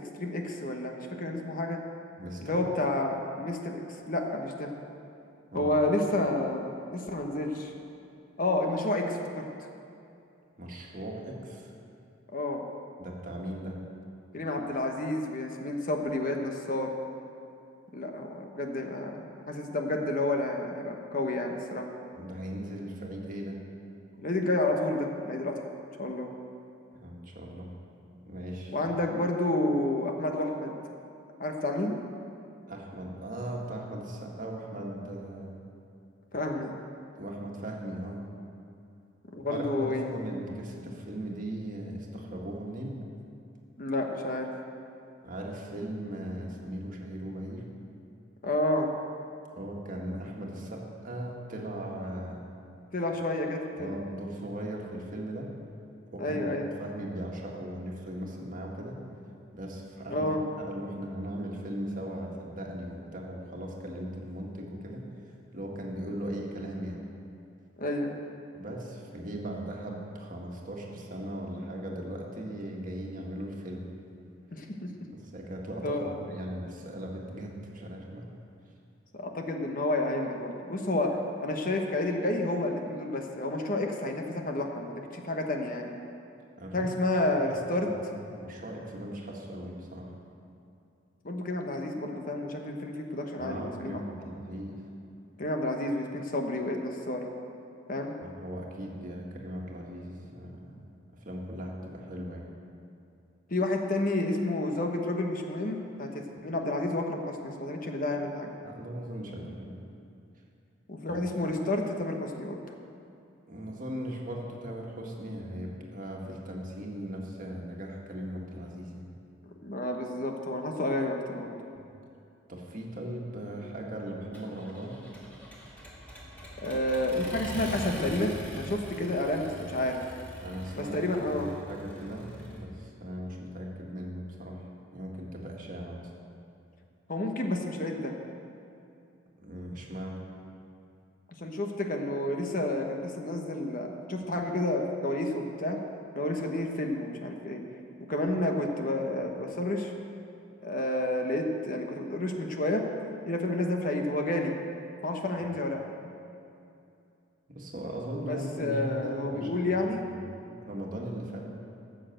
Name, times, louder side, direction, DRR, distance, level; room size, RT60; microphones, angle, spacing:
voice 1, 0.2-1.8 2.4-3.8 4.1-4.7 5.5-7.7 8.4-9.5 12.3-12.6 14.3-16.9 17.9-19.2 19.5-21.9 24.2-25.6 26.0-26.3 28.7-30.7 31.4-32.0 36.3-36.8 39.3-40.2 43.8-44.5 48.4-48.9 52.9-53.9 56.2-56.7 60.1-60.4 67.8-68.1 74.5-74.9 75.8-76.1 79.1-85.9 86.7-87.9 91.2-94.0 95.4-97.2 97.9-98.1 103.5-108.6 110.9-112.6 119.6-121.5 126.6-130.0 130.8-131.6 137.1-138.1 141.4-145.8 146.1-147.6 148.1-149.9 150.6-152.9 153.3-154.5 155.0-155.8 158.2-160.0, left 1 dB, 45° left, 3 dB, 1.1 m, -30 dB
voice 2, 2.2-2.7 5.5-5.7 10.6-11.7 13.0-13.8 22.2-23.6 27.0-27.7 28.3-28.8 32.7-35.6 37.2-38.2 39.5-43.0 45.2-47.6 49.6-52.4 53.8-55.5 56.1-59.0 59.5-65.1 65.5-67.0 68.6-73.9 75.1-78.3 86.6-86.9 87.4-87.5 87.8-90.1 93.4-94.8 98.2-100.8 101.3-102.5 108.6-109.8 111.1-111.5 113.5-119.1 121.8-121.9 122.5-125.0 130.4-131.0 131.4-136.1 139.4-140.2 157.5-160.3 160.6-161.4, right 1 dB, 45° right, -1 dB, 1.7 m, -38 dB
Accelerating revving vroom, 124.3-132.6, equal, 10° left, 2.2 m, -43 dB
14.0 x 6.6 x 7.8 m, 2.6 s
head